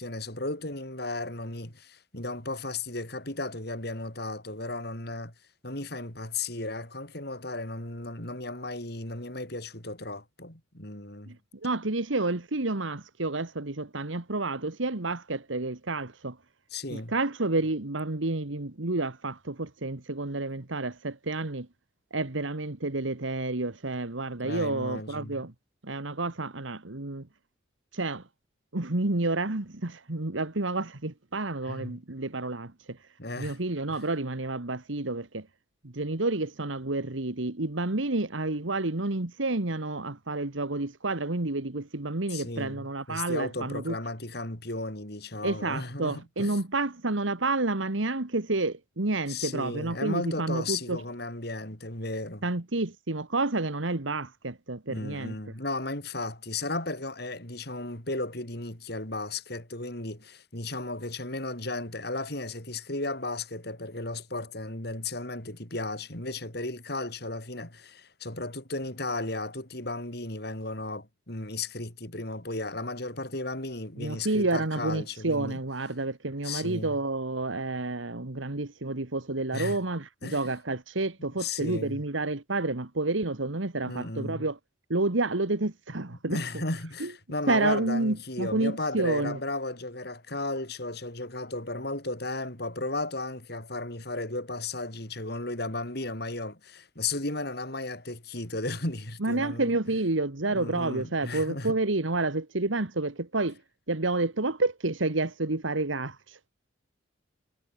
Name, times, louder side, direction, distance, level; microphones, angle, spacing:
voice 1, 0.0-5.3 5.6-11.4 16.7-17.1 24.4-25.4 31.7-32.0 33.2-33.6 33.9-34.0 42.3-46.6 49.3-52.4 54.9-75.6 76.4-77.0 79.5-79.8 80.2-80.4 81.4-82.0 83.8-84.5 86.3-99.7 100.5-101.7, left 2 dB, 55° left, 6.8 m, -35 dB
voice 2, 11.3-16.4 16.9-21.7 22.1-25.5 25.8-27.3 27.9-28.3 28.7-33.0 33.4-35.5 35.8-44.0 45.4-51.0 52.4-55.3 74.0-84.6 84.9-86.4 87.0-87.1 87.5-89.4 99.2-103.6 103.9-106.5, right 2 dB, 90° right, 1.8 m, -30 dB
head